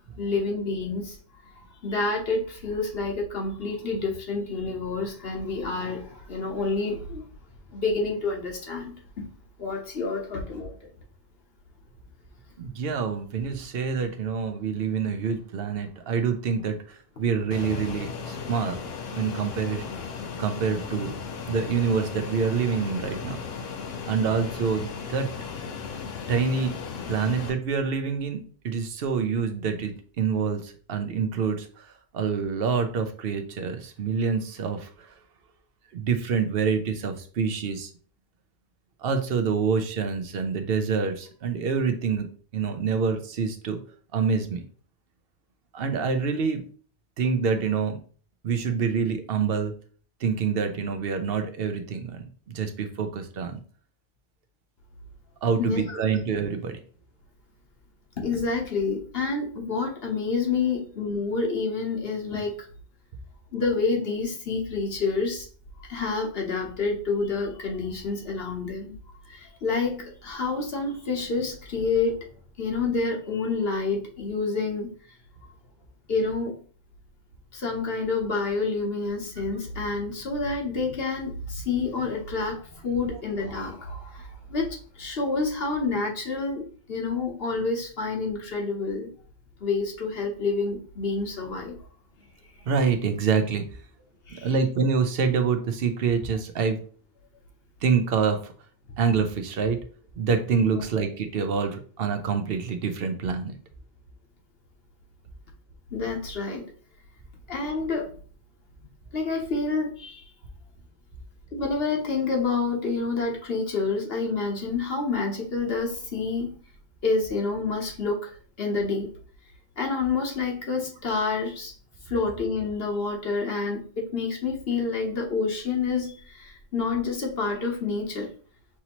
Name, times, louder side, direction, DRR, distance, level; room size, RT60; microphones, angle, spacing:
voice 1, 0.2-1.2 1.8-7.2 7.7-9.0 9.6-10.7 55.6-56.0 58.2-62.6 63.5-65.5 65.9-69.0 69.3-72.2 72.6-74.9 76.1-76.6 77.5-89.1 89.6-91.7 94.3-94.5 105.9-106.6 107.5-108.1 109.1-110.3 111.5-116.5 117.0-118.3 118.6-119.1 119.8-121.7 122.1-128.3, left 4 dB, 55° left, 1 dB, 1.1 m, -28 dB
voice 2, 12.6-18.8 19.1-19.8 20.4-21.2 21.5-23.4 24.1-25.3 26.3-26.7 27.1-35.1 35.9-37.9 39.0-43.8 44.1-44.6 45.7-46.6 47.2-48.0 48.4-49.7 50.2-53.6 55.4-56.8 92.7-93.6 94.3-96.8 97.8-98.5 99.0-99.8 100.2-103.6, right 5 dB, 60° right, 7 dB, 0.8 m, -26 dB
Fixed-wing aircraft airplane, 17.5-27.5, left 5 dB, 85° left, 1.0 m, -36 dB
5.9 x 2.7 x 2.9 m, 0.43 s
omnidirectional pair, 1.2 m